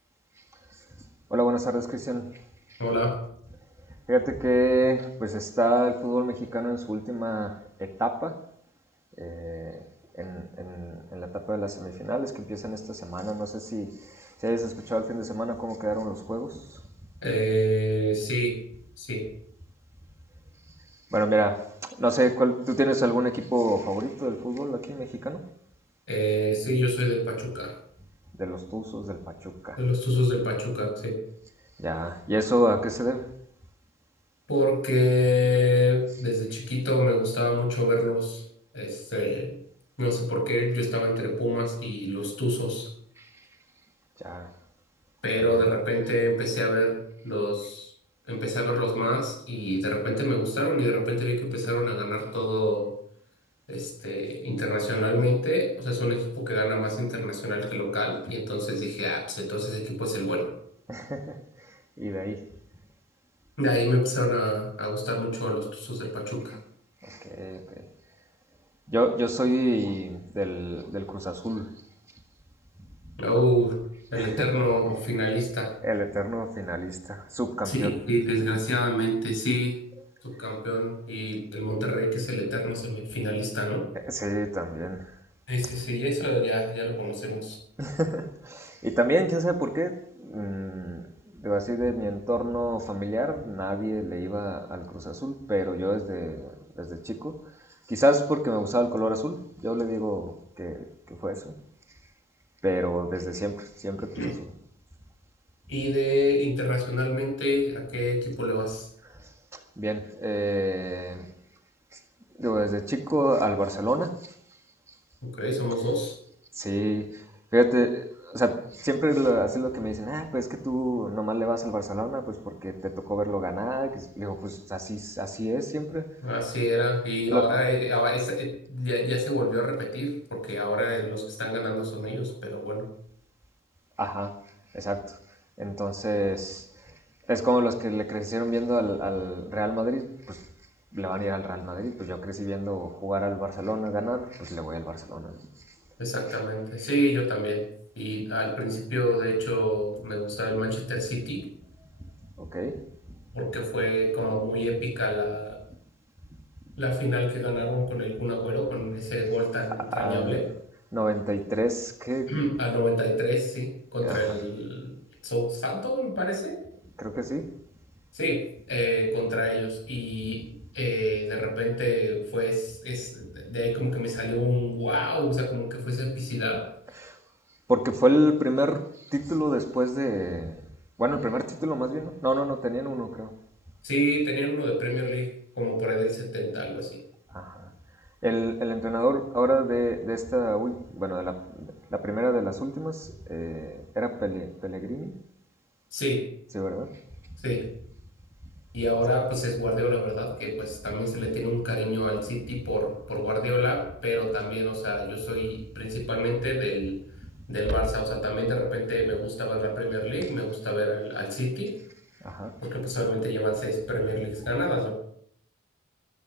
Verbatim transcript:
Hola, buenas tardes, Cristian. Hola. Fíjate que pues está el fútbol mexicano en su última etapa, eh, en, en- en la etapa de las semifinales que empiezan esta semana. No sé si, si hayas escuchado el fin de semana cómo quedaron los juegos. Eh, sí, sí. Bueno, mira, no sé, ¿cuál- ¿tú tienes algún equipo favorito del fútbol aquí mexicano? Eh, sí, yo soy del Pachuca, De los Tuzos del Pachuca. de los Tuzos del Pachuca, sí. Ya, ¿y eso a qué se debe? Porque desde chiquito me gustaba mucho verlos. Este, no sé por qué, yo estaba entre Pumas y los Tuzos, Ya, pero de eh, repente empecé a ver los, empecé a verlos más y de repente me gustaron y de repente vi que empezaron a ganar todo, este, internacionalmente. O sea, es un equipo que gana más internacional que local y entonces dije, ah, pues entonces ese equipo es el bueno. y de ahí. De ahí me empezaron a, a gustar mucho los Tuzos del Pachuca. Ok, ok. Yo, yo soy del, del Cruz Azul. Uh, el eterno finalista. El eterno finalista, Sí, subcampeón. y desgraciadamente sí, subcampeón. Y el Monterrey, que es el eterno semifinalista, ¿no? Eh, Sí, también. Sí, sí, sí, eso ya, ya lo conocemos. Y también, quién sabe por qué, mm, digo así de mi entorno familiar, nadie le iba al Cruz Azul, pero yo desde, desde chico, quizás porque me gustaba el color azul, yo le digo que, que fue eso, pero desde siempre, siempre Cruz Azul. Y de internacionalmente, ¿a qué equipo le vas? Bien, eh, digo, desde chico al Barcelona. Ok, somos dos. Sí, fíjate, o sea, siempre lo, así lo que me dicen, ah, pues es que tú nomás le vas al Barcelona, pues porque te tocó verlo ganar, que, digo, pues así, así es siempre. Así era. Y Lo, ahora, eh, ahora es- eh, ya, ya se volvió a repetir, porque ahora los que están ganando son ellos, pero bueno. ajá, exacto. Entonces, es como los que le crecieron viendo al, al Real Madrid, pues le van a ir al Real Madrid, pues yo crecí viendo jugar al Barcelona, ganar, pues le voy al Barcelona. Exactamente, sí, yo también. Y al principio, de hecho, me gustaba el Manchester City Ok, porque fue como muy épica la, la final que ganaron con el Kun Agüero, con ese gol tan al entrañable. noventa y tres, ¿qué? Al noventa y tres, sí, contra Ajá, el Southampton, me parece. creo que sí. Sí, eh, contra ellos. Y eh, de repente fue, es, es- de ahí como que me salió un wow, o sea, como que fue esa epicidad. Porque fue el primer título después de... Bueno, el primer título más bien, ¿no? No, no, no, tenían uno, creo. Sí, tenían uno de Premier League, como por ahí del setenta algo así. Ajá. El, el entrenador ahora de, de esta, ul- bueno, de la, la primera de las últimas, eh, era Pele- Pellegrini, Sí, sí, ¿verdad? sí. Y ahora pues es Guardiola, ¿verdad? Que pues también se le tiene un cariño al City por, por Guardiola, pero también, o sea, yo soy principalmente del, del Barça, o sea, también de repente me gusta ver la Premier League, me gusta ver al, al City, Ajá. porque pues solamente llevan seis Premier Leagues ganadas, ¿no?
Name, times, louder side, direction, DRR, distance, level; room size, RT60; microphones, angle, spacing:
voice 1, 1.3-2.3 2.7-2.8 4.1-8.4 9.2-9.8 10.1-16.8 21.1-25.4 28.4-29.8 31.8-33.3 43.2-43.3 44.2-44.5 45.4-45.6 60.9-62.4 67.0-67.9 68.9-71.7 74.1-74.4 75.8-78.0 84.0-85.1 87.8-91.0 91.3-97.3 97.9-101.5 102.6-104.3 109.1-111.3 111.9-112.0 112.4-114.3 116.6-117.2 117.5-126.0 127.3-127.4 134.0-134.3 134.7-135.2 135.6-136.9 137.3-140.4 140.9-145.5 152.4-152.8 159.9-160.4 160.9-162.3 164.0-164.4 167.0-167.5 177.0-177.2 177.7-180.6 181.0-183.3 187.3-187.7 188.2-195.1 196.5-196.9 212.2-212.5, right 1 dB, 15° right, 4 dB, 1.7 m, -28 dB
voice 2, 2.8-3.2 17.2-18.6 19.0-19.2 26.1-27.7 29.8-31.2 34.5-38.4 38.7-39.5 40.0-42.9 45.2-47.9 48.3-52.9 53.7-60.5 63.6-66.6 73.2-73.8 74.1-75.8 77.6-79.8 80.2-83.8 85.5-87.6 104.1-104.3 105.7-108.9 115.2-116.1 126.2-132.9 146.0-147.6 148.0-151.5 153.3-155.6 156.8-160.5 162.3-164.9 165.2-166.6 168.1-176.6 183.8-187.0 195.9-196.3 197.4-197.7 198.7-207.0 207.5-211.8 212.6-214.9, equal, 70° left, 3 dB, 7.3 m, -27 dB
sound 1, 207.6-208.4, equal, 50° right, 2.8 m, -34 dB
15.0 x 14.0 x 6.3 m, 0.65 s
head